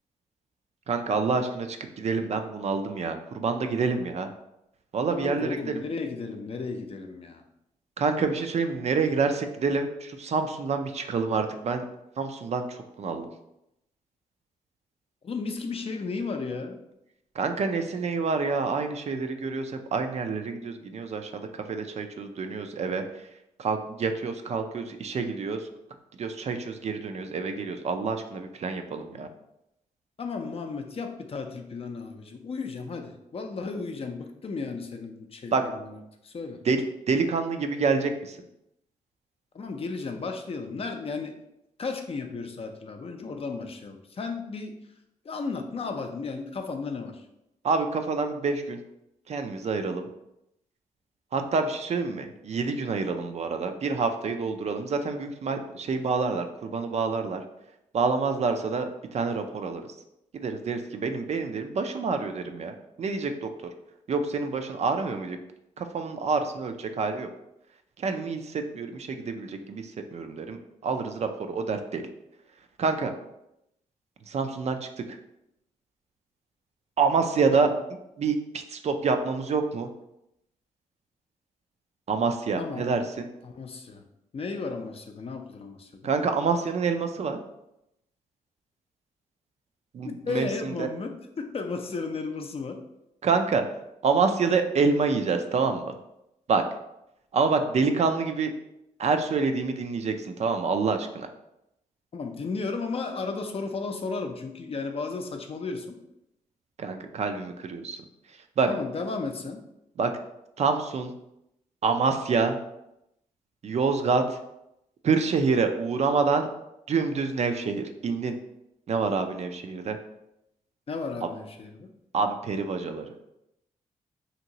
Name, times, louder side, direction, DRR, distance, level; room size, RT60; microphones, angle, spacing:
voice 1, 0.9-4.3 4.9-5.8 8.0-11.8 12.2-13.3 17.4-21.4 21.7-23.0 23.6-25.6 26.2-29.3 35.5-35.6 36.7-38.4 47.6-48.8 49.3-50.1 51.3-57.4 57.9-59.8 60.3-63.5 64.1-65.4 65.8-67.3 68.0-69.8 70.1-72.0 72.8-73.1 74.3-74.8 77.0-77.7 78.2-78.4 78.7-79.9 82.1-83.3 86.0-87.4 89.9-90.5 90.8-90.9 93.2-93.6 94.0-95.9 96.5-96.6 97.3-98.5 99.0-101.3 106.8-108.0 108.6-108.7 110.0-110.1 110.6-111.1 111.8-112.6 113.6-114.4 115.0-116.5 116.9-118.3 118.9-120.0 122.1-123.1, right 4 dB, 50° right, 7 dB, 0.4 m, -27 dB
voice 2, 5.1-7.4 15.2-16.8 30.2-36.6 39.5-41.3 41.8-44.7 45.2-47.2 77.5-77.8 82.6-82.9 83.4-84.0 84.3-86.1 90.3-92.8 102.1-106.0 108.7-109.6 120.9-121.9, left 4 dB, 40° left, 5 dB, 0.5 m, -34 dB
2.8 x 2.8 x 2.7 m, 0.83 s
supercardioid pair, 60°, 15 cm